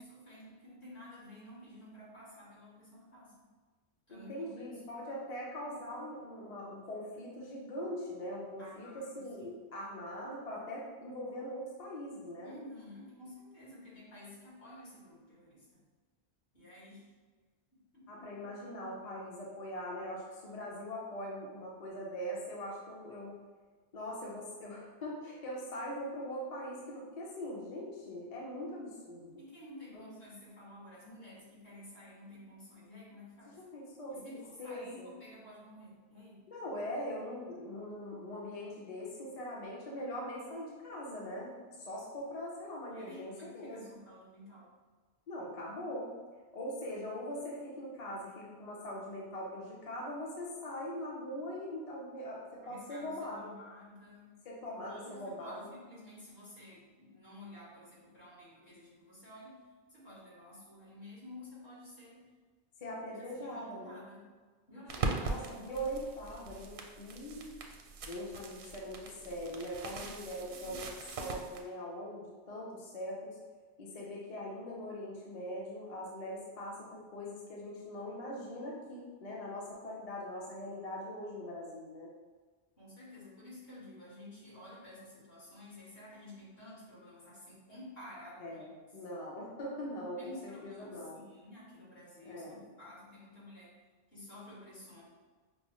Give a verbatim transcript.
escutando, porque não tem nada a ver e não pediram para passar pela opção fácil. Então, entendi, isso pode até causar um, uma, um conflito gigante, né? Um conflito, assim, armado, para até envolvendo outros países, né? Uhum, com certeza, porque tem países que apoiam esse grupo terrorista. E aí? Ah, para imaginar um país apoiar, né? Eu acho que se o Brasil apoia uma coisa dessa, eu acho que eu, eu nossa, eu, vou, eu, eu saio e vou para um outro país, que, porque assim, gente, é muito absurdo. E quem não tem condições, você falou agora, as mulheres que querem sair não têm condições, e aí como é que faz? Você já pensou? Se for sair, bobeira pode morrer. Não, é, eu num, num ambiente desse, sinceramente, é melhor nem sair de casa, né? Só se for para, sei lá, uma emergência mesmo. Não, acabou. Ou seja, ou você fica em casa e fica com uma saúde mental prejudicada, ou você sai na rua e então, você pode ser roubado. Ser tomado, ser roubado. Simplesmente, se você não olhar, por exemplo, para um meio que exige que você olhe, você pode levar uma surra ali mesmo, ou você pode ser... Ser apedrejada. Nossa, violentada. Gente, mas isso é muito sério, né? Como a mulher realmente sofre, né, ao longo de tantos séculos, e você vê que ainda no Oriente Médio as mulheres passam por coisas que a gente não imagina aqui, né, na nossa atualidade, na nossa realidade hoje no Brasil, né? Com certeza, por isso que eu digo, a gente olha para essas situações e será que a gente tem tantos problemas assim comparado é, com não, não, com certeza não. Sim, aqui no Brasil, é. São fato, tem muita mulher que sofre opressão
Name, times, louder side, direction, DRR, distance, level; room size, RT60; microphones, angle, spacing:
voice 1, 0.0-3.5 4.1-4.5 8.6-9.6 12.4-15.8 16.5-17.1 17.7-18.8 29.4-33.6 34.1-36.4 42.9-44.7 52.6-54.3 54.9-59.6 59.9-62.3 63.3-64.3 64.7-65.6 70.0-70.2 70.5-70.8 82.8-88.6 90.2-93.7 94.1-95.0, left 1 dB, 70° left, -8 dB, 1.8 m, -52 dB
voice 2, 4.1-12.5 18.1-23.4 23.9-29.4 29.9-30.0 33.6-34.2 34.6-35.1 36.5-44.0 45.3-46.1 46.5-53.6 54.4-55.7 62.8-64.0 65.0-67.5 68.0-70.9 71.2-73.4 73.8-82.1 88.4-91.2 92.2-92.6, equal, 45° left, -3 dB, 0.6 m, -42 dB
sound 1, 64.9-71.6, right 3 dB, 85° right, 0.8 m, -41 dB
5.3 x 2.0 x 3.0 m, 1.4 s
omnidirectional pair, 1.1 m